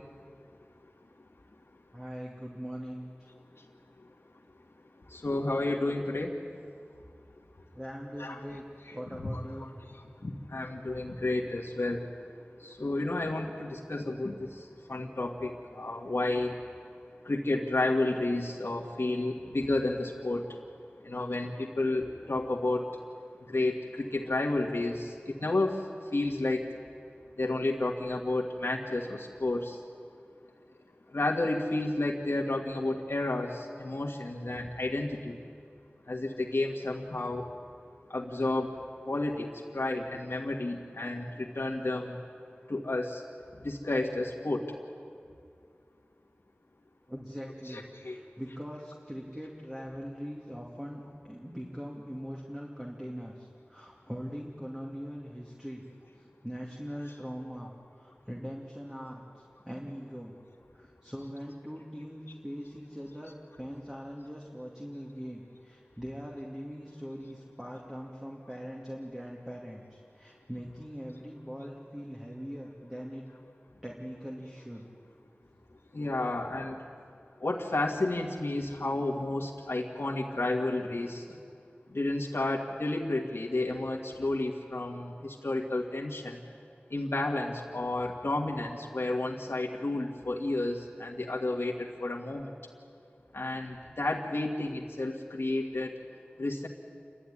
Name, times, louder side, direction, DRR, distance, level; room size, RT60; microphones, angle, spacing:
voice 1, 1.9-3.1 7.7-8.6 8.9-9.7 47.1-47.8 48.1-55.8 56.1-60.3 60.7-73.3 73.8-74.9, equal, 15° right, -2 dB, 2.5 m, -41 dB
voice 2, 5.1-6.4 8.2-8.6 8.8-9.0 9.2-12.1 12.6-16.6 17.2-20.4 21.0-22.9 23.5-25.9 26.1-26.6 27.4-29.8 31.1-35.4 36.1-37.4 38.1-38.7 39.1-39.5 39.7-42.2 42.7-43.2 43.6-44.6 47.6-48.2 75.9-76.8 77.4-81.2 81.9-86.4 86.9-92.5 93.3-96.0 96.4-96.7, left 2 dB, 85° left, -2 dB, 1.8 m, -31 dB
29.0 x 13.0 x 9.8 m, 2.3 s
wide cardioid pair, 50°, 4 cm